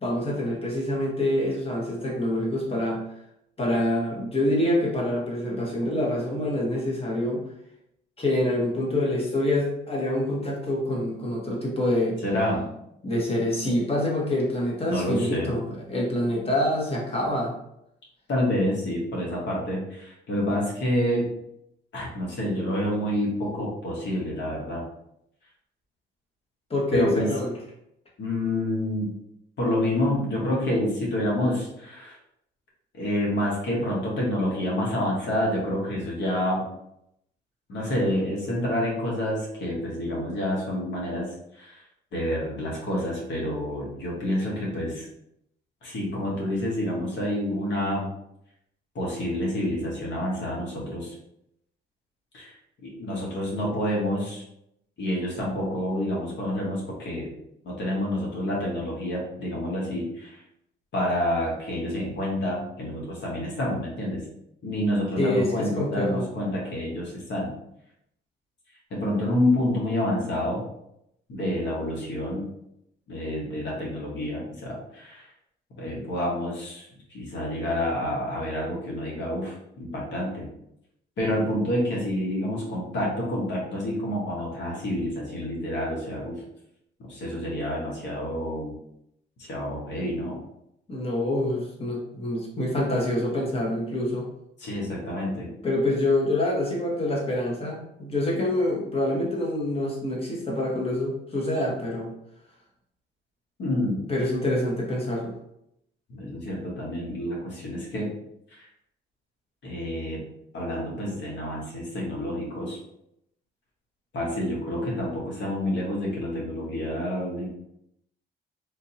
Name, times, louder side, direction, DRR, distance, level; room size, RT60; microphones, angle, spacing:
voice 1, 0.0-3.0 3.6-7.4 8.2-12.2 13.0-17.5 26.7-27.5 65.2-66.2 90.9-94.3 95.6-102.1 104.1-105.3, left 1 dB, 30° left, -2 dB, 1.3 m, -26 dB
voice 2, 12.2-12.7 14.9-15.5 18.3-21.3 21.9-24.8 26.9-27.4 28.2-29.2 29.6-32.2 32.9-36.6 37.7-41.8 42.1-45.1 45.8-48.1 48.9-51.1 52.3-52.5 52.8-54.4 55.0-57.3 57.6-60.4 60.9-64.3 64.6-67.5 68.9-70.6 71.3-72.5 73.1-75.3 75.8-80.5 81.2-86.3 87.0-88.8 89.4-90.4 94.6-95.5 103.6-104.1 106.1-108.1 108.5-108.7 109.6-110.2 110.5-112.8 114.1-117.5, left 1 dB, 65° left, -3 dB, 1.3 m, -28 dB
3.5 x 2.7 x 2.8 m, 0.79 s
cardioid pair, 90°, 20 cm